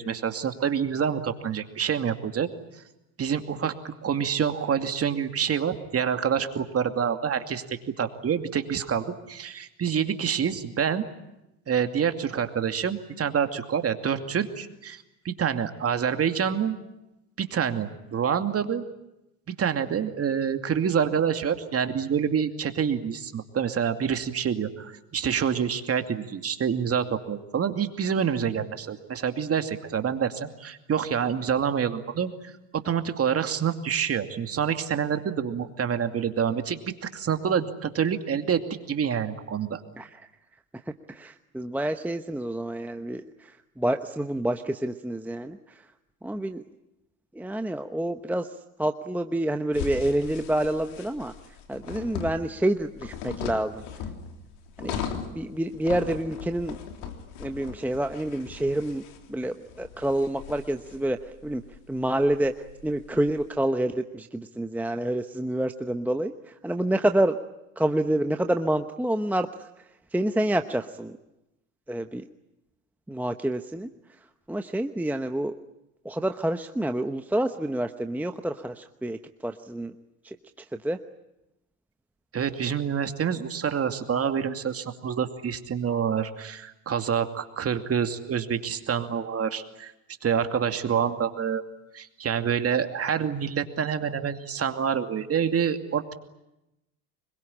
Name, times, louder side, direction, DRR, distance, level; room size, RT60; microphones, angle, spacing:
voice 1, 0.0-2.5 3.2-11.0 11.7-16.8 17.4-18.8 19.5-32.5 32.8-38.6 38.9-39.8 82.3-89.9 90.2-91.6 91.9-96.1, right 7 dB, 35° right, 7 dB, 2.5 m, -27 dB
voice 2, 40.9-45.8 46.2-46.6 47.3-48.5 48.8-51.3 51.7-53.8 54.8-54.9 55.3-56.8 57.4-59.0 59.3-61.6 61.9-67.4 67.8-69.7 70.1-71.2 71.9-72.3 73.1-73.9 74.5-75.5 76.0-79.9 80.2-81.0, right 1 dB, 5° right, 7 dB, 1.0 m, -28 dB
sound 1, 49.7-63.5, left 7 dB, 65° left, 3.5 m, -39 dB
25.0 x 22.0 x 10.0 m, 0.92 s
supercardioid pair, 95°, 43 cm